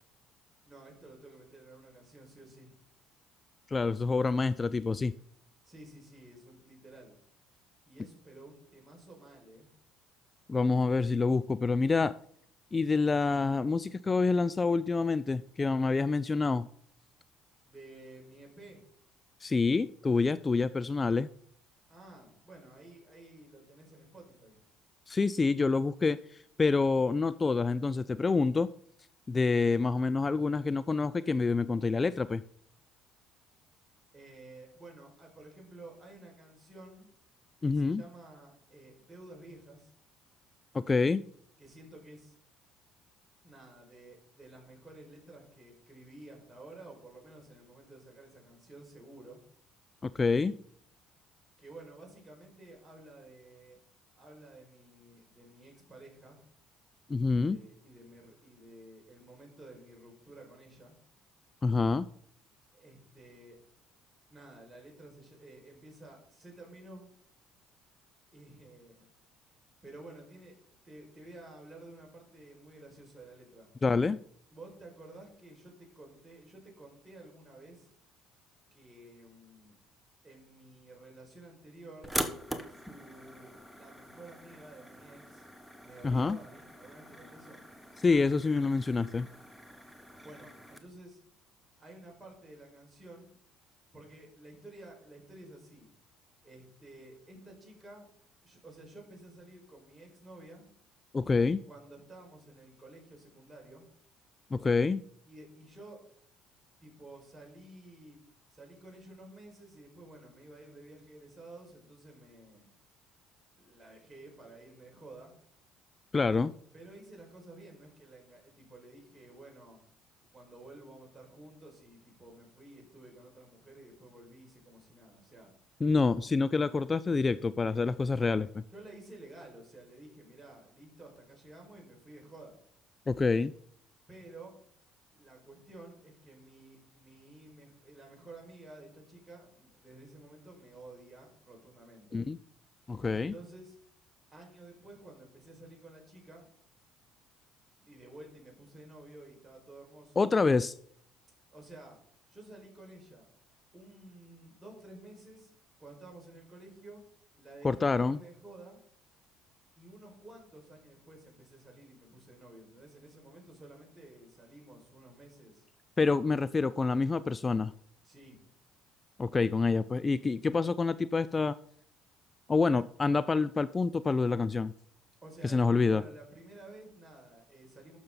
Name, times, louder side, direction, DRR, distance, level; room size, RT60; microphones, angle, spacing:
voice 1, 0.6-2.8 5.6-7.1 7.8-9.7 17.6-18.8 21.9-24.6 34.1-37.1 37.6-39.9 41.6-42.3 43.4-49.4 51.6-53.8 54.1-56.4 57.1-61.0 62.7-63.6 64.3-67.1 68.3-69.1 69.8-70.6 70.8-73.7 74.5-77.9 78.7-79.8 80.2-82.1 82.7-85.5 85.8-87.6 90.2-91.2 91.8-93.3 93.9-95.9 96.4-98.1 98.4-100.7 101.7-103.9 105.3-106.0 106.7-108.2 108.5-112.7 113.6-115.4 116.7-119.8 120.3-125.5 128.7-132.6 134.1-134.6 135.1-142.3 142.9-143.8 144.3-146.5 147.8-150.6 151.5-152.0 152.3-153.3 153.7-155.5 155.8-157.0 157.4-158.8 159.7-165.7 168.0-168.4 175.2-178.0, right 2 dB, 20° right, 0 dB, 5.1 m, -52 dB
voice 2, 3.7-5.1 10.5-12.1 12.7-16.7 19.4-21.3 25.1-28.7 29.3-32.4 37.6-38.0 40.7-41.2 50.0-50.6 57.1-57.6 61.6-62.1 73.8-74.2 86.0-86.4 88.0-89.3 101.1-101.6 104.5-105.0 116.1-116.5 125.8-128.6 133.1-133.5 142.1-142.4 142.9-143.3 150.2-150.7 157.6-158.2 166.0-167.7 169.2-171.5 172.5-174.7 175.4-176.0, left 4 dB, 30° left, 16 dB, 0.4 m, -27 dB
sound 1, 82.0-90.8, equal, ahead, 1.5 m, -42 dB
12.0 x 7.0 x 4.0 m, 0.62 s
hypercardioid pair, 65°, 0 cm